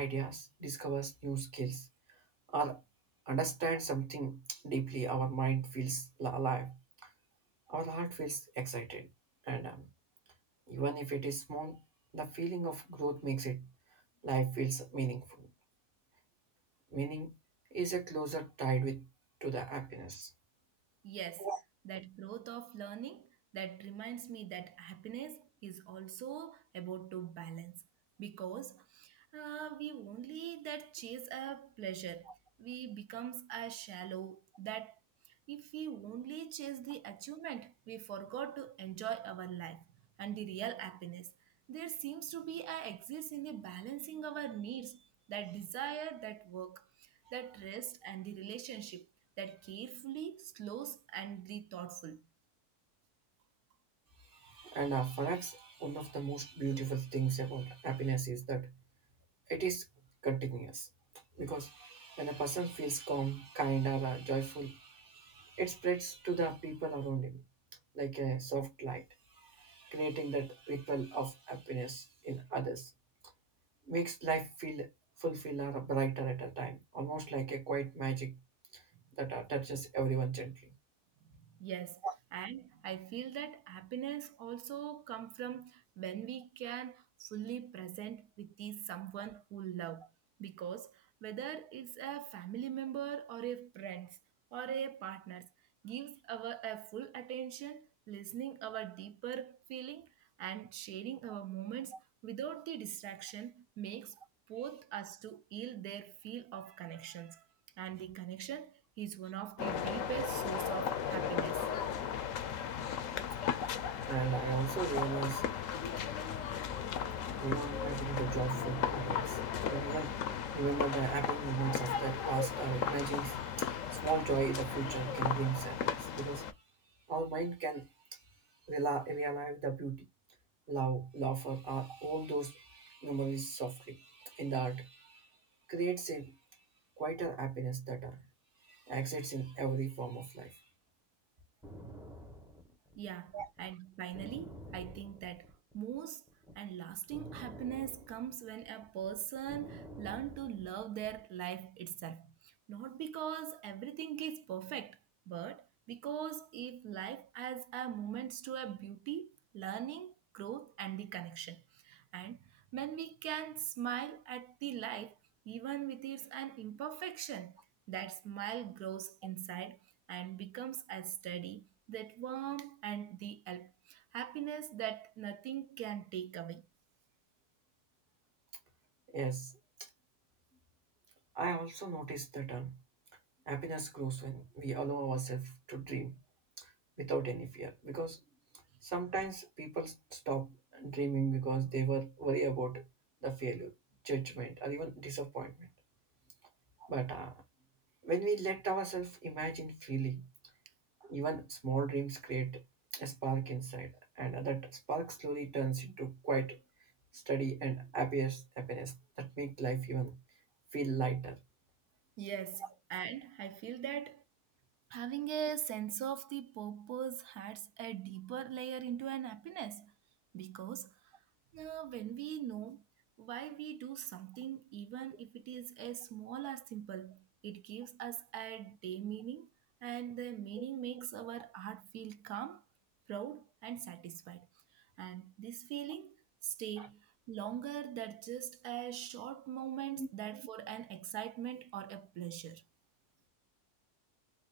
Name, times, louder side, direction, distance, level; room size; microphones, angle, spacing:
voice 1, 0.0-2.2 2.5-2.8 3.3-6.8 7.0-7.1 7.7-9.1 9.4-9.9 10.7-11.8 12.1-13.7 14.2-15.5 16.9-17.4 17.7-19.0 19.4-20.3 21.4-21.6 54.3-58.7 59.5-59.9 60.2-60.9 61.4-67.4 67.9-69.0 69.3-72.9 73.8-74.9 75.2-78.4 78.7-78.8 79.2-80.7 112.2-112.3 114.1-115.5 117.4-119.4 119.7-120.1 120.5-126.4 127.1-128.3 128.7-130.0 130.7-135.3 135.7-136.3 137.0-138.2 138.6-140.6 143.3-143.4 179.1-179.5 179.8-179.9 181.3-182.7 183.5-186.2 186.6-186.7 187.0-188.2 188.8-192.8 193.2-193.7 194.0-195.7 196.8-197.3 198.0-200.3 201.0-202.6 202.9-206.6 207.1-210.2 210.7-211.4 230.6-230.7 236.8-236.9 239.9-240.1, right 5 dB, 40° right, 1.1 m, -36 dB
voice 2, 21.0-21.5 21.8-27.8 28.2-32.3 32.6-35.0 35.5-39.9 40.2-41.3 41.7-49.1 49.4-52.2 81.2-82.0 82.3-90.1 90.4-94.2 94.5-95.5 95.8-100.1 100.4-102.0 102.2-104.2 104.5-107.5 107.8-111.7 143.0-146.2 146.5-155.0 155.3-165.2 165.5-167.6 167.9-169.8 170.1-176.6 212.2-214.2 214.9-219.9 220.3-220.9 221.5-222.8 223.2-229.5 229.8-232.6 233.1-234.5 234.7-236.2 236.4-242.6, right 11 dB, 80° right, 1.1 m, -42 dB
sound 1, 109.6-126.5, left 8 dB, 70° left, 0.9 m, -36 dB
sound 2, 141.6-146.0 146.3-151.2, right 1 dB, 5° right, 0.4 m, -50 dB
4.1 x 2.6 x 2.7 m
omnidirectional pair, 1.6 m